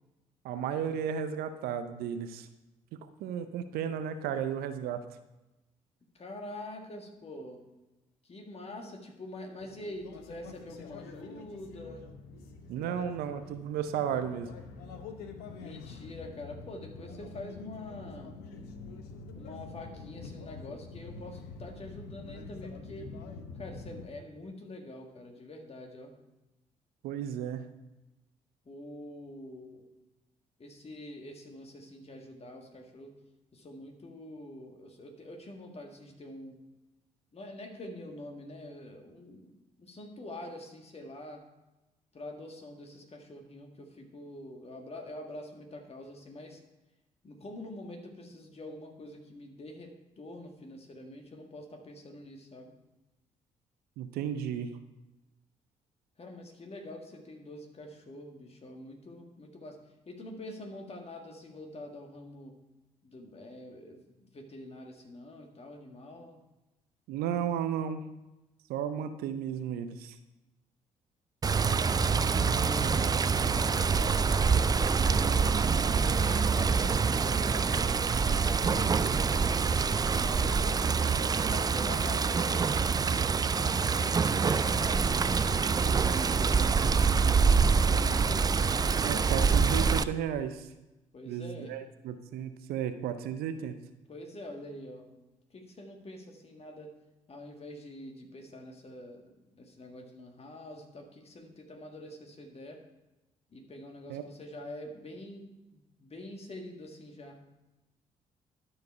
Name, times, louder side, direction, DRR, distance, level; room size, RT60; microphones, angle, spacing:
voice 1, 0.4-2.5 3.2-5.0 12.7-14.5 27.0-27.7 54.0-54.7 67.1-68.0 68.7-70.2 89.0-90.7 91.3-93.7 104.1-104.2, right 8 dB, 70° right, 9 dB, 0.6 m, -34 dB
voice 2, 6.2-7.7 8.2-12.1 15.6-18.4 19.3-23.2 23.6-26.1 28.7-29.8 30.6-33.2 33.5-36.6 37.3-41.5 42.1-46.6 47.2-52.8 56.2-62.6 63.0-66.4 72.0-75.6 76.0-79.7 80.2-82.9 83.4-88.7 91.1-91.8 94.1-95.1 95.5-97.0 97.3-102.8 103.5-107.4, left 1 dB, 40° left, 3 dB, 1.7 m, -45 dB
sound 1, 9.6-24.1, left 4 dB, 70° left, 0.8 m, -46 dB
Water, 71.4-90.0, right 5 dB, 25° right, 0.4 m, -26 dB
12.0 x 4.7 x 4.5 m, 1.0 s
hypercardioid pair, 45°, 17 cm